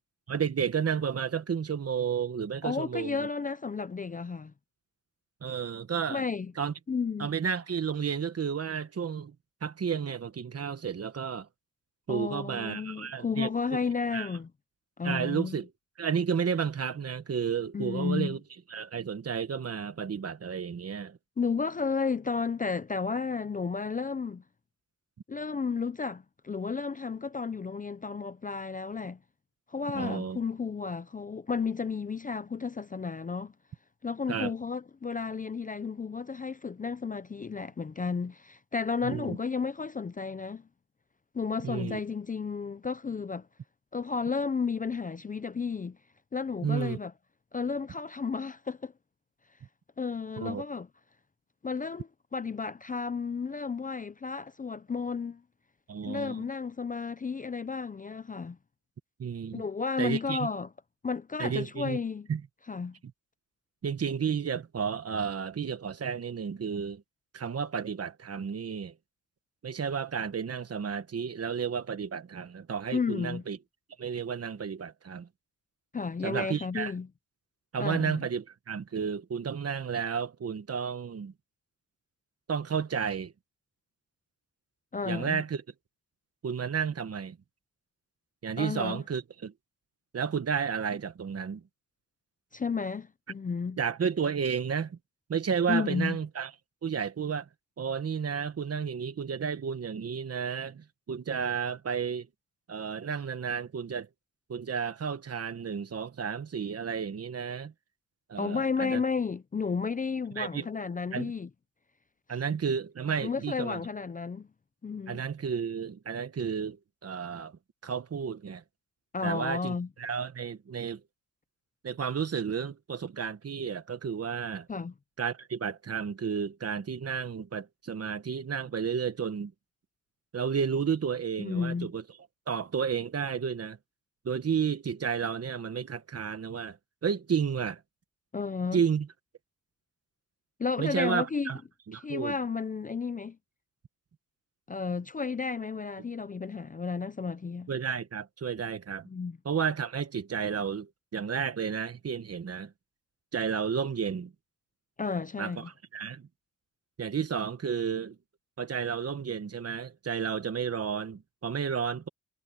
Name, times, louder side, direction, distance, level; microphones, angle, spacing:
voice 1, 0.3-3.3 5.4-6.2 6.6-6.7 7.2-9.3 9.6-11.5 12.1-13.8 14.1-14.3 15.0-15.7 16.0-18.4 18.7-21.2 29.9-30.4 34.3-34.5 39.0-39.4 41.6-42.0 46.6-47.0 50.4-50.6 55.9-56.4 59.2-59.6 60.0-60.5 61.4-62.0 62.3-62.4 63.8-67.0 67.3-68.9 69.6-73.6 74.0-75.3 76.2-76.9 77.7-81.3 82.5-83.3 85.0-85.6 86.4-87.4 88.4-89.5 90.1-91.6 93.8-95.0 95.3-96.5 96.8-97.5 97.8-102.3 102.7-104.1 104.5-107.7 108.3-109.0 110.4-110.7 111.1-111.3 112.3-113.8 115.1-116.8 117.0-118.6 119.2-121.0 121.8-124.7 125.2-129.5 130.3-132.0 132.5-133.8 134.2-136.8 137.0-137.8 138.7-139.1 140.8-141.6 141.9-142.4 147.7-149.1 149.4-152.7 153.3-154.3 155.4-155.6 155.9-156.3 157.0-158.2 158.6-162.1, right 7 dB, 45° right, 1.3 m, -32 dB
voice 2, 2.6-4.5 6.1-6.5 6.9-7.3 12.1-14.5 15.0-15.6 17.7-18.4 21.4-24.4 25.3-29.2 29.7-33.5 34.0-40.6 41.3-43.5 43.9-46.0 46.3-47.1 47.5-48.9 50.0-50.9 51.6-55.4 56.0-58.6 59.5-60.7 61.0-62.3 62.7-62.9 72.9-73.4 75.9-77.1 77.8-78.3 84.9-85.4 88.6-89.0 92.5-93.8 95.7-96.2 108.4-111.5 113.2-114.5 114.8-115.2 119.1-119.9 124.7-124.9 131.4-131.9 138.3-138.8 140.6-141.5 141.9-143.4 144.7-147.7 149.1-149.4 155.0-155.7, left 5 dB, 25° left, 0.5 m, -32 dB
wide cardioid pair, 150°, 32 cm